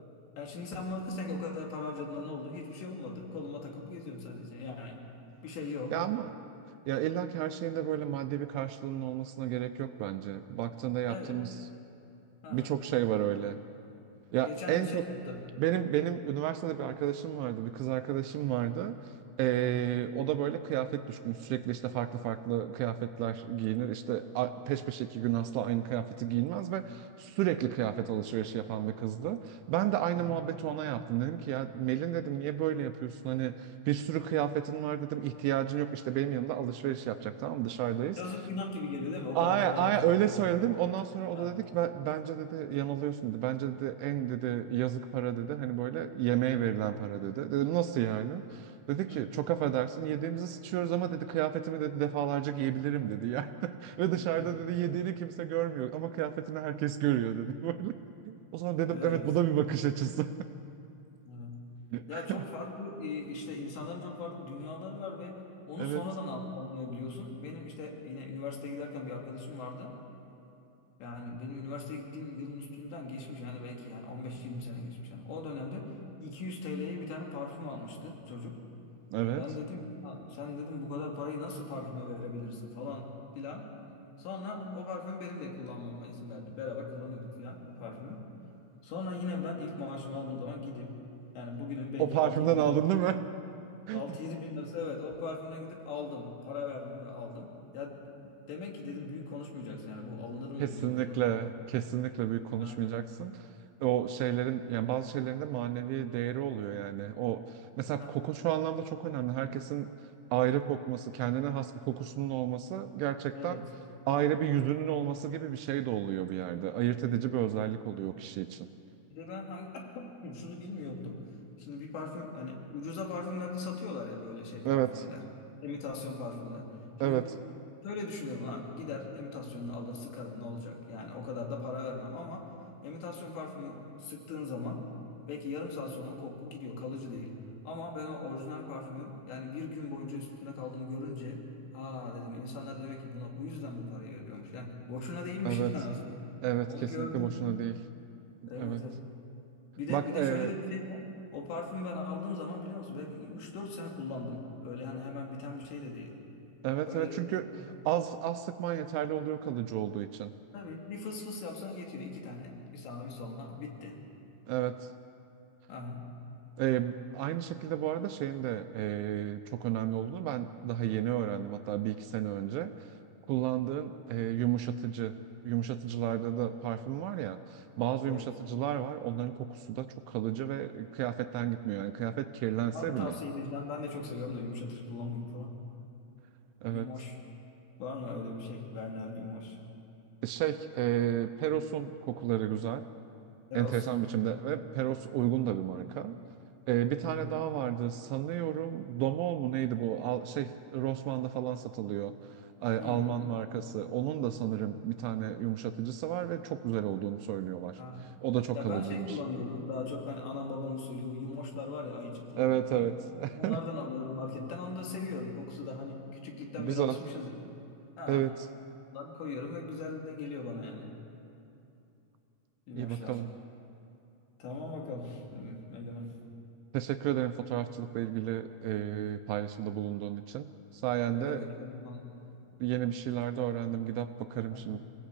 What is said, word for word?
Yani şimdi sen bana desen ki o kadar para harcadığında ne oldu? Hiçbir şey olmadı. Koluma takıp geziyorum sadece. Yani bir şey Ya yok. ama ya illa ki her şeyin de böyle maddi bir karşılığının olmasına gerek yok bence. Baktığında Evet. yaptığımız Ha. birçok şey var öyle. Ya Geçen en çok şey tabii. benim benim üniversitede bir arkadaşım vardı, bir kız arkadaşım vardı. Ee, o da böyle kıyafet düşkünü, sürekli işte farklı farklı kıyafetler giyinir. İşte a- peş peşe iki gün asla aynı kıyafeti giyinmez ve sürekli kıyafet alışverişi yapan bir kızdı. Ben de aynı muhabbeti ona yaptım. Dedim ki ya Melin dedim niye böyle yapıyorsun? Hani bir sürü kıyafetin var dedim, ihtiyacın yok. İşte benim yanımda alışveriş yapacak, tamam mı? Dışarıdayız. Yazık günah gibi geliyor değil mi? O kadar Ay, ay harcamışsın. öyle söyledim. Ondan sonra o da dedi ki "Ben- bence dedi yanılıyorsun dedi. Bence dedi en dedi yazık para dedi. Hani böyle yemeğe verilen para dedi. Dedim nasıl yani? Dedi ki çok affedersin yediğimizi sıçıyoruz ama dedi kıyafetimi dedi defalarca giyebilirim dedi yani. Ve dışarıda dedi yediğini kimse görmüyor ama kıyafetini herkes görüyor dedi böyle. O zaman dedim evet bu Evet. da bir bakış açısı. Evet. Ya çok farklı e, işte insanların çok farklı dünyaları var ve onu Evet. sonradan an- anlayabiliyorsun. Benim işte yine üniversiteye giderken bir arkadaşım vardı. Yani benim üniversiteye gittiğim yılın üstünden geçmiş yani belki yani on beş yirmi sene geçmiş yani. O dönemde iki yüz T L'ye bir tane parfüm almıştı çocuk. Ben Evet. dedim "Ya sen dedim bu kadar parayı nasıl parfüme verebilirsin falan filan. Sonra o parfümü benim de kullanmama izin verdi. Beraber kullanıyorduk filan parfümü. Sonra yine ben ilk maaşımı aldığım zaman gidip yani bugünün O belki altı parfümden yedi bin aldın değil mi? altı yedi bin lirası evet o parfümden gidip aldım. Para verdim ve aldım. Ya demek ki dedim büyük konuşmayacaksın yani bu alınır mı bir ülkede? Kesinlikle, kesinlikle büyük Ha, konuşmayacaksın. O şeylerin, yani bazı şeylerin de manevi değeri oluyor yani. O mesela ha, koku şu anlamda çok önemli. Herkesin ayrı kokması, kendine has bir kokusunun olması gerçekten evet. ayrı bir yüzünün olması gibi bir şey de oluyor bir yerde. Ayırt edici bir özellik oluyor o kişi için. Bir de ben hangi- şunu bilmiyordum. Şimdi bir parfüm hani ucuza parfümlerde satıyorlar ya böyle şey Evet, parfümler. İmitasyon parfümler. Şimdi evet, şöyle düşünüyorum abi gider imitasyonunu alır sıkarım ne olacak? Yani o kadar da para vermem ama imitasyon parfümü sıktığın zaman belki yarım saat sonra koku gidiyor kalıcı değil. Ama ben o orijinal parfümün yani bir gün boyunca üstünde kaldığını görünce aa dedim insanlar demek ki buna bu yüzden bu parayı veriyormuş. Yani boşuna değilmiş yani evet, aslında. evet, Onu kesinlikle gördüm. boşuna değil. Evet, Evet. evet. Bir de bir Bak, de şöyle e, de bir şey var. O parfümü ben aldığım zaman biliyor musun? Belki üç dört sene kullandım. Öyle yani hemen biten bir şey de değil. evet, evet, Öyle çünkü az az sıkman yeterli oluyor kalıcı olduğu için. tabii bir fıs fıs yapsan yetiyor. İki tane. Bir sağa bir soluna bitti. Evet. Aha. Ee, aynı şekilde bu arada şeyin de e, çok önemli olduğunu ben daha yeni öğrendim. Hatta bir iki sene önce. Kullandığın e, yumuşatıcı, yumuşatıcılarda da parfüm var ya. Bazı Evet. yumuşatıcılar var. Onların kokusu da çok kalıcı ve kıyafetten gitmiyor. Yani kıyafet Var kirlense mı bile. tavsiye edeceğim? Ben de çok seviyorum da yumuşatıcı kullanmayayım falan. Evet. Yumoş. Var mı öyle bir şey? Vernel Yumoş. Şey, e, Peros'un kokuları güzel. Eros. Enteresan biçimde ve Peros uygun da bir marka. Ee, bir tane Hmm. daha vardı sanıyorum Domol mu neydi bu Al- şey Rossmann'da falan satılıyor. Ay, Alman Hmm. markası. Onun da sanırım bir tane yumuşatıcısı var ve çok güzel olduğunu söylüyorlar. Ha. O da çok Ya ben şey kalıcıymış. kullanıyorum. Daha çok hani anam babam usulü bu yumoşlar var ya ayıcıklı. Evet, evet. Onlardan alıyorum marketten. Onu da seviyorum. Kokusu da hani küçüklükten beri Güzel. alışmışız ya. Ha. Evet. Onları koyuyorum ve güzel de geliyor bana yani. İyi Yumoşlar. bakalım. Tamam bakalım. Egemen. Teşekkür ederim fotoğrafçılıkla ilgili e, paylaşımda bulunduğun için. Ne Sayende demek? Her zaman. yeni bir şeyler de öğrendim. Gidip bakarım Aha. şimdi.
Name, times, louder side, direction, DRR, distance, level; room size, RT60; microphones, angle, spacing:
voice 1, 0.4-5.0 5.4-5.9 11.1-11.4 12.4-12.8 14.4-15.5 16.8-17.0 19.5-19.8 30.1-30.4 38.2-40.4 41.3-41.5 49.1-49.4 54.2-54.5 58.8-59.3 61.2-61.6 62.1-65.4 65.7-70.0 71.0-75.9 76.2-78.6 79.4-83.7 84.2-88.3 88.8-90.9 91.4-92.7 93.9-101.4 102.6-102.9 107.2-107.3 108.0-108.1 113.3-113.6 116.9-117.0 119.1-121.2 121.6-125.2 125.6-126.7 127.0-127.2 127.8-132.5 132.8-134.9 135.3-137.4 137.6-141.5 141.7-146.1 146.7-147.4 148.5-149.0 149.8-151.1 151.3-156.2 156.9-157.8 160.5-164.0 165.7-166.0 178.1-178.3 182.7-185.6 186.7-187.2 187.8-189.6 193.5-194.2 197.0-197.3 202.8-203.3 207.8-208.1 208.5-212.9 213.4-217.3 218.0-218.2 218.9-220.9 222.7-223.2 224.4-226.1 231.2-232.1 234.5-234.8, left 3 dB, 75° left, 0 dB, 5.1 m, -39 dB
voice 2, 5.9-6.3 6.9-11.6 12.5-13.6 14.3-15.0 15.6-38.2 39.4-58.0 58.3-60.4 61.9-62.4 65.8-66.0 79.1-79.5 92.0-93.3 93.9-94.2 100.6-103.5 103.8-109.9 110.3-113.6 114.1-118.7 124.6-125.0 127.0-127.3 145.5-145.7 146.4-147.8 148.6-148.8 149.9-150.5 156.6-157.5 157.9-160.3 164.5-164.9 166.6-172.9 173.3-175.1 175.4-183.2 186.6-186.9 190.2-192.9 193.6-196.2 196.7-209.2 212.4-213.6 216.6-217.0 218.1-218.4 222.7-223.3 226.7-231.5 232.6-234.8, right 12 dB, 80° right, 10 dB, 2.9 m, -32 dB
26.5 x 17.5 x 8.3 m, 2.7 s
omnidirectional pair, 5.8 m